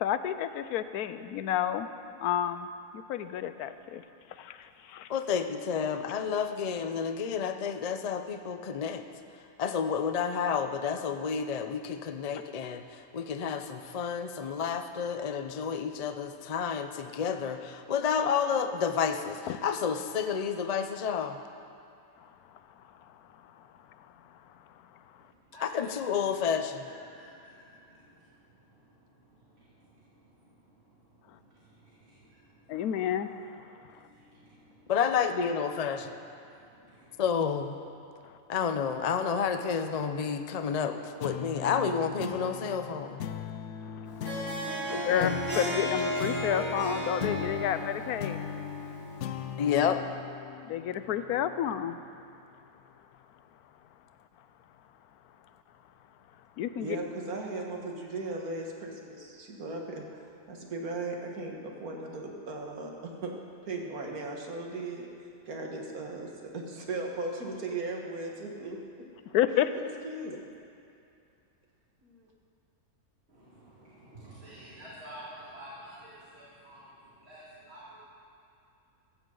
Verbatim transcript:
So I think that's just your thing, you know. Um, you're pretty good at that too. Well, thank you, Tam. I love games, and again, I think that's how people connect. That's a well, not how, but that's a way that we can connect and we can have some fun, some laughter, and enjoy each other's time together without all the devices. I'm so sick of these devices, y'all. I am too old-fashioned. Amen. But I like being old-fashioned. So I don't know. I don't know how the kids gonna be coming up with me. I don't even want to pay for no cell phone. Girl, better get them a free cell phone, don't they? They got Medicaid. Yep. They get a free cell phone. You can yeah, get. Yeah, because I had one for Judea last Christmas. She thought I paid. I said, baby, I, I can't afford another uh, payment right now. I sure did. Got her this uh, cell phone. She was taking it everywhere too. That's cute.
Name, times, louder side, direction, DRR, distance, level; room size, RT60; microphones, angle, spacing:
voice 1, 0.0-1.9 2.2-2.7 2.9-4.0 4.3-5.1 19.5-19.6 23.0-23.1 23.6-23.7 24.0-24.1 32.7-33.8 43.8-48.4 50.7-52.0 56.6-57.0 69.3-69.7, left 10 dB, 90° left, 11 dB, 1.1 m, -31 dB
voice 2, 5.1-9.0 9.6-21.4 25.6-26.9 34.9-36.1 37.2-37.8 38.5-43.2 45.1-45.4 49.6-50.0, left 7 dB, 50° left, 7 dB, 0.4 m, -30 dB
voice 3, 25.2-25.9 26.3-32.9 33.7-34.9 36.3-37.2 73.3-78.0, right 1 dB, 45° right, -9 dB, 2.7 m, -52 dB
sound 1, 41.2-52.0, left 10 dB, 65° left, 0.8 m, -39 dB
Harp, 44.1-49.5, right 1 dB, 15° right, 4.2 m, -35 dB
voice 4, 56.8-60.0 60.5-63.3 63.7-65.1 65.5-68.8 69.7-70.4 72.0-72.3, right 2 dB, 75° right, 1 dB, 2.0 m, -37 dB
15.5 x 15.5 x 3.9 m, 2.6 s
omnidirectional pair, 1.6 m